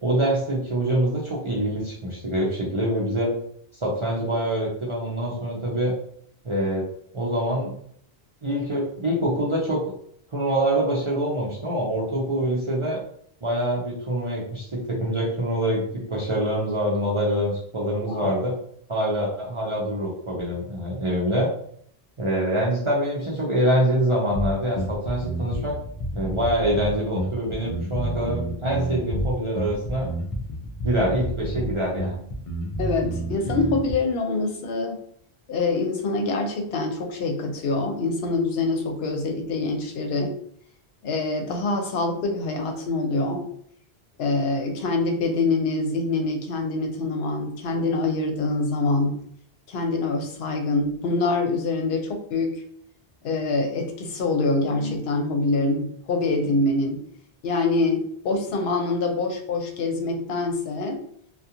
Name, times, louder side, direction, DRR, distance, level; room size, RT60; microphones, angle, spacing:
voice 1, 0.0-3.3 3.8-5.9 6.4-6.8 7.1-7.7 8.4-9.8 10.3-13.0 13.4-18.5 18.9-21.5 22.2-25.7 26.2-30.1 30.8-32.2, right 1 dB, 40° right, -5 dB, 0.4 m, -25 dB
sound 1, 24.3-33.9, right 1 dB, 50° left, 0.4 m, -29 dB
voice 2, 32.8-35.0 35.5-40.3 41.0-43.5 44.2-49.2 49.7-52.5 53.2-57.0 57.4-61.0, left 3 dB, 75° left, 4 dB, 0.8 m, -25 dB
2.4 x 2.2 x 2.8 m, 0.65 s
omnidirectional pair, 1.1 m